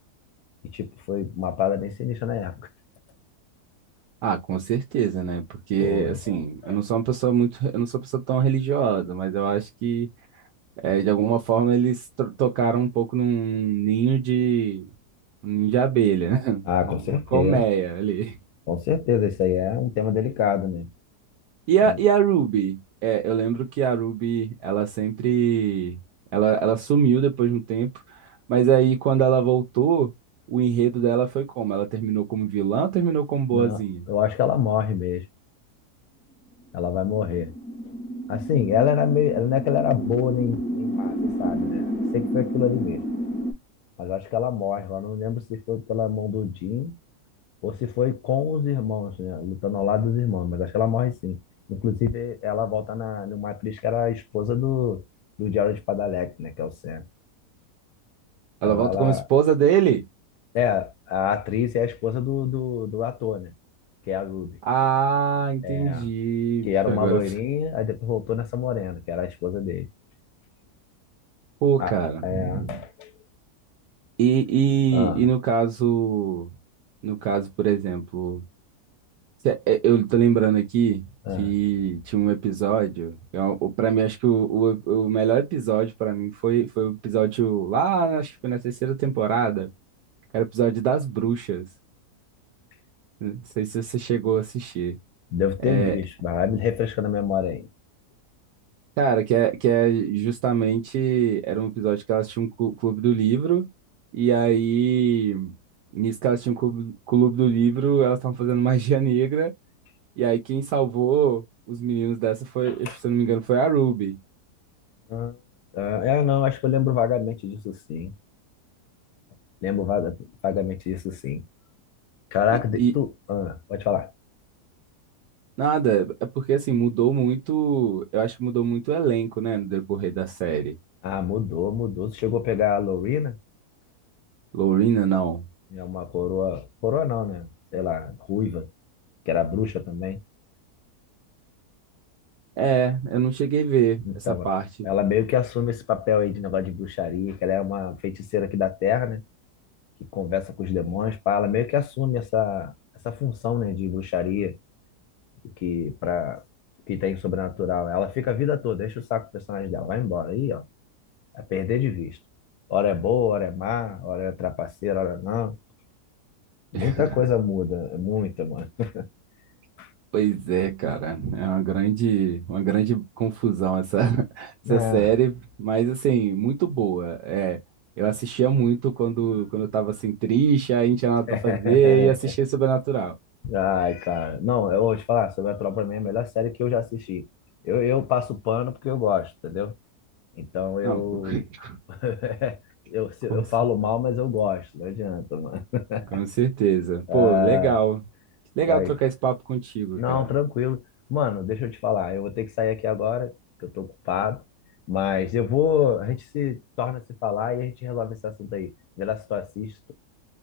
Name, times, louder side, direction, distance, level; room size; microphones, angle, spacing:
voice 1, 0.7-2.6 5.8-6.2 6.6-6.8 16.7-17.6 18.7-20.9 21.8-22.0 33.5-33.8 34.1-35.3 36.7-37.5 38.3-41.9 42.1-43.0 44.0-46.9 47.6-51.4 51.7-55.0 55.4-57.0 58.6-59.2 60.5-63.5 64.1-64.6 65.6-66.1 66.6-69.9 71.8-72.0 72.2-73.1 74.9-75.3 81.3-81.5 95.3-97.7 112.7-113.0 115.1-115.4 115.7-118.1 119.6-121.4 122.3-124.1 131.0-133.4 135.7-138.7 139.3-140.2 144.0-144.5 144.8-149.2 150.1-152.7 153.0-154.6 155.6-156.4 156.9-160.6 161.3-162.2 162.7-165.6 166.7-169.1 169.8-169.9 174.7-175.1 181.3-182.3 183.4-187.2 187.6-189.7 190.4-191.4 191.9-192.6 192.9-196.2 197.1-197.7 198.7-198.9 200.0-200.8 201.1-203.3 203.6-204.4 204.9-208.7 209.0-209.9, left 9 dB, 75° left, 1.1 m, -26 dB
voice 2, 4.2-10.1 10.8-14.9 15.4-18.4 21.7-26.0 26.3-28.2 28.5-30.1 30.5-34.0 58.6-60.0 64.6-67.2 71.6-72.8 74.2-76.5 77.0-78.4 79.4-81.0 81.4-89.7 90.3-91.7 93.2-95.0 95.7-96.0 99.0-103.7 104.1-105.5 105.9-109.5 110.2-114.2 122.8-122.9 125.6-130.7 134.5-135.4 142.6-144.9 166.7-167.0 170.1-175.3 175.6-177.6 178.0-183.1 190.8-191.8 193.3-193.4 196.1-198.0 198.6-200.3, right 9 dB, 75° right, 1.1 m, -23 dB
sound 1, 36.9-43.5, right 1 dB, 10° left, 0.6 m, -29 dB
2.9 x 2.5 x 2.5 m
omnidirectional pair, 1.7 m